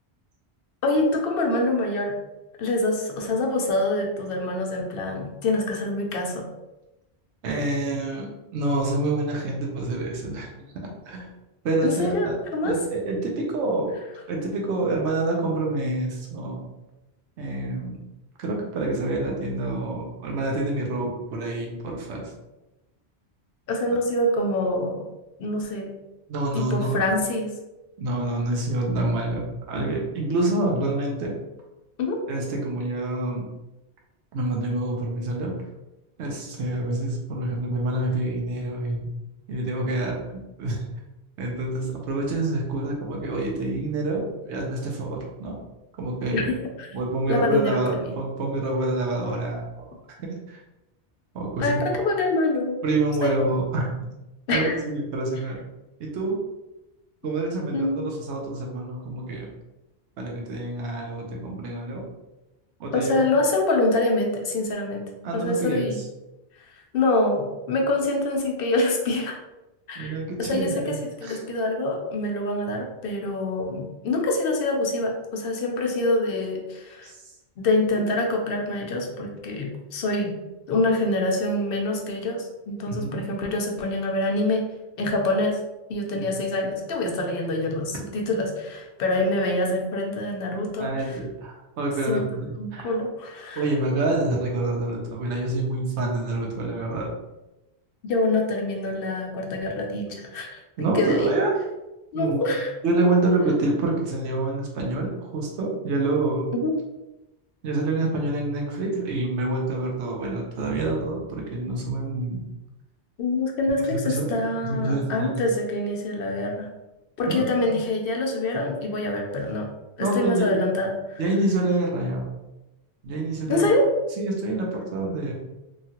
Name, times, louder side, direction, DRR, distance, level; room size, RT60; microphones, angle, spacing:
voice 1, 0.8-2.2 2.6-6.4 11.8-12.8 23.7-25.1 25.4-25.9 26.5-27.5 32.0-32.2 46.3-46.4 46.8-46.9 47.3-48.2 51.6-52.8 53.2-53.3 54.5-54.8 57.7-58.0 62.9-65.0 65.3-66.0 66.9-69.4 69.9-70.9 71.2-77.1 77.6-80.4 80.7-84.6 85.0-85.6 85.9-91.2 92.1-93.6 98.1-101.3 102.1-102.7 106.5-106.8 113.2-116.7 117.2-119.7 120.0-121.2 123.5-123.9, left 2 dB, 65° left, 2 dB, 0.7 m, -25 dB
voice 2, 7.4-10.5 11.1-11.3 11.6-12.4 12.6-14.0 14.3-16.7 17.4-18.0 18.4-22.3 26.3-27.1 28.0-31.3 32.3-33.5 34.3-35.5 36.2-39.1 39.5-40.9 41.4-45.6 46.0-46.5 46.9-49.9 50.2-50.6 51.3-52.0 52.8-53.9 54.5-55.6 56.0-56.4 57.2-59.5 60.2-62.0 62.8-63.3 65.2-65.9 70.0-71.4 77.0-77.2 82.9-83.2 86.1-86.3 90.8-92.9 93.6-97.1 100.8-101.5 102.1-102.5 102.8-106.5 107.6-112.5 113.9-114.4 114.6-115.3 117.3-117.8 120.0-120.6 121.2-122.3 123.0-123.7 124.2-125.3, right 2 dB, 85° right, -1 dB, 1.0 m, -27 dB
3.0 x 2.3 x 2.8 m, 0.98 s
omnidirectional pair, 1.1 m